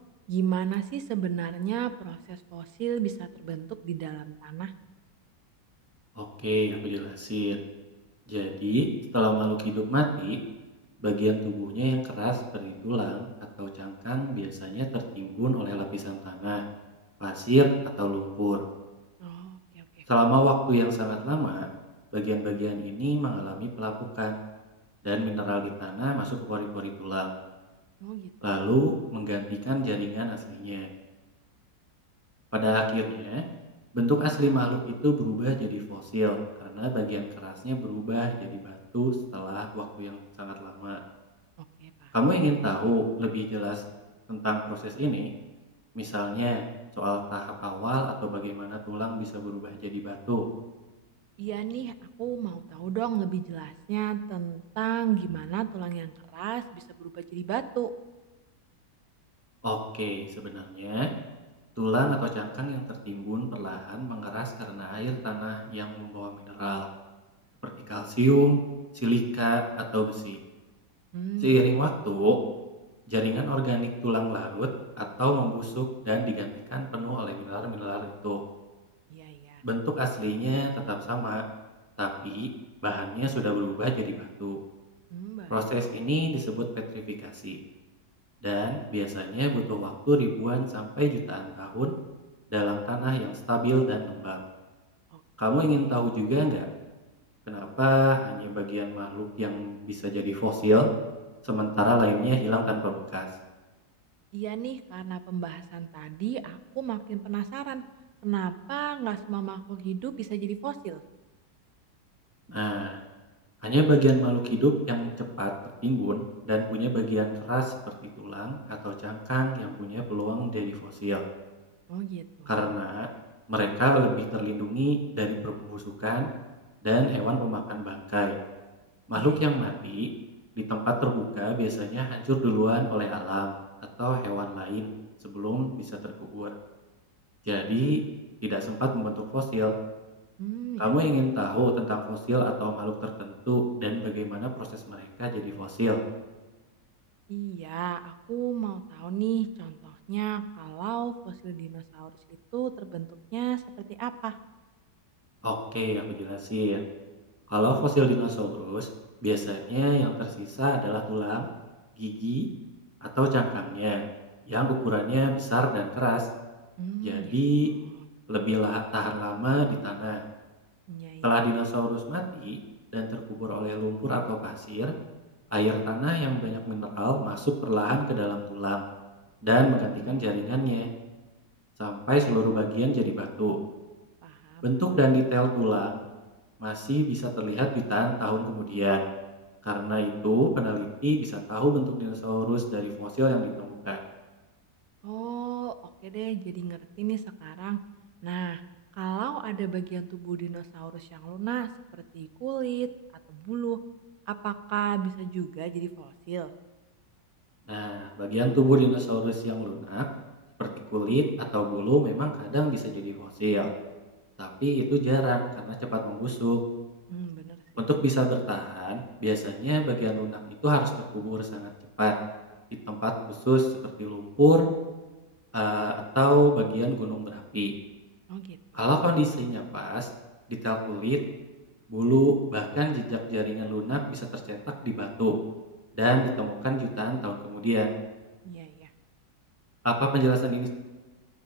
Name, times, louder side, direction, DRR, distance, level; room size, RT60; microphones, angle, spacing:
voice 1, 0.3-4.7 19.2-20.0 28.0-28.6 34.1-34.5 41.8-42.1 51.4-57.9 71.1-71.6 71.9-72.0 79.1-79.6 85.1-85.6 95.1-95.2 95.5-95.9 104.3-107.8 108.2-111.0 121.9-122.8 129.1-129.6 140.4-141.1 147.3-152.1 152.5-153.6 154.0-154.4 166.8-168.1 170.9-171.3 180.1-180.2 184.2-184.7 195.0-195.8 196.0-197.8 198.2-198.6 199.0-202.9 203.3-203.8 204.3-206.5 217.1-217.9 228.3-229.1 238.4-238.9, right 10 dB, 70° right, 12 dB, 0.9 m, -33 dB
voice 2, 6.2-7.6 8.3-8.9 9.1-10.4 11.0-13.3 13.6-16.6 17.2-18.6 20.1-21.7 22.1-24.4 25.0-27.3 28.4-30.9 32.5-33.4 33.9-41.0 42.1-43.8 44.3-45.3 45.9-46.6 47.0-50.4 59.6-61.1 61.8-66.9 67.6-68.6 69.0-70.4 71.4-72.4 73.1-74.7 75.0-78.4 79.6-81.4 82.0-82.5 82.8-84.6 85.5-86.6 87.2-87.6 88.4-92.0 92.5-94.4 95.4-96.7 97.5-100.9 101.4-103.3 112.5-113.0 113.6-115.1 115.4-115.5 115.8-117.7 118.2-121.2 122.5-123.1 123.5-126.3 126.8-128.4 129.1-130.1 130.7-133.5 134.0-134.9 135.2-136.5 137.5-138.0 138.4-139.8 140.8-146.0 155.4-156.8 157.5-158.9 159.2-161.5 162.0-162.5 163.0-164.0 164.5-166.3 167.0-167.7 168.3-170.2 171.2-172.6 172.9-174.9 175.5-178.8 179.4-180.9 181.8-183.6 184.6-186.0 186.6-189.1 189.6-194.0 207.7-210.1 210.6-211.2 211.5-213.7 214.4-216.6 217.8-221.7 222.0-222.1 222.9-224.7 225.5-227.7 228.7-230.1 230.6-231.2 231.9-234.6 234.8-235.4 235.9-237.9 239.8-240.7, right 1 dB, 15° right, 1 dB, 0.5 m, -27 dB
20.5 x 8.3 x 2.8 m, 1.2 s
omnidirectional pair, 1.9 m